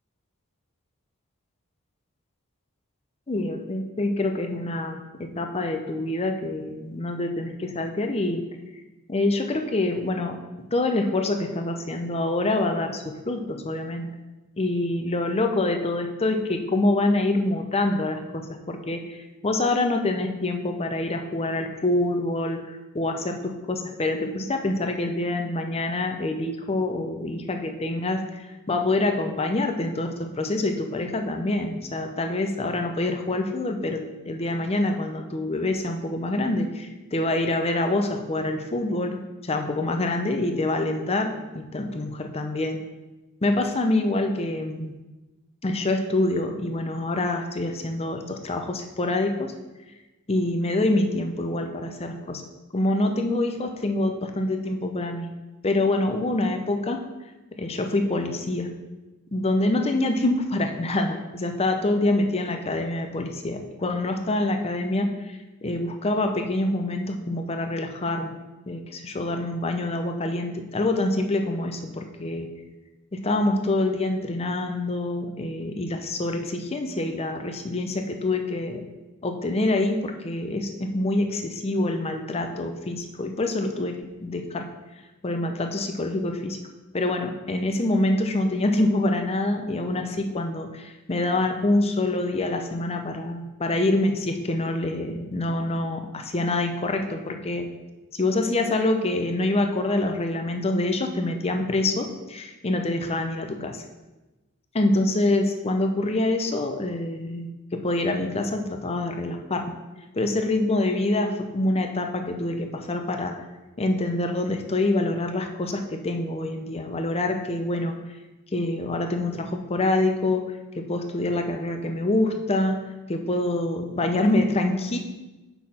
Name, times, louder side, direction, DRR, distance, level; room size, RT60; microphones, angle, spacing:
voice 1, 3.3-8.4 9.1-10.4 10.7-14.1 14.6-42.8 43.4-44.9 45.6-49.5 50.3-52.4 52.7-55.3 55.6-57.0 57.6-58.7 59.3-68.4 68.7-72.5 73.1-78.8 79.2-84.7 85.2-86.6 86.9-97.7 98.1-103.8 104.7-109.7 110.1-113.3 113.8-117.9 118.5-120.4 120.8-122.8 123.1-125.0, left 2 dB, 25° left, 5 dB, 0.6 m, -26 dB
6.5 x 5.6 x 4.2 m, 1.1 s
head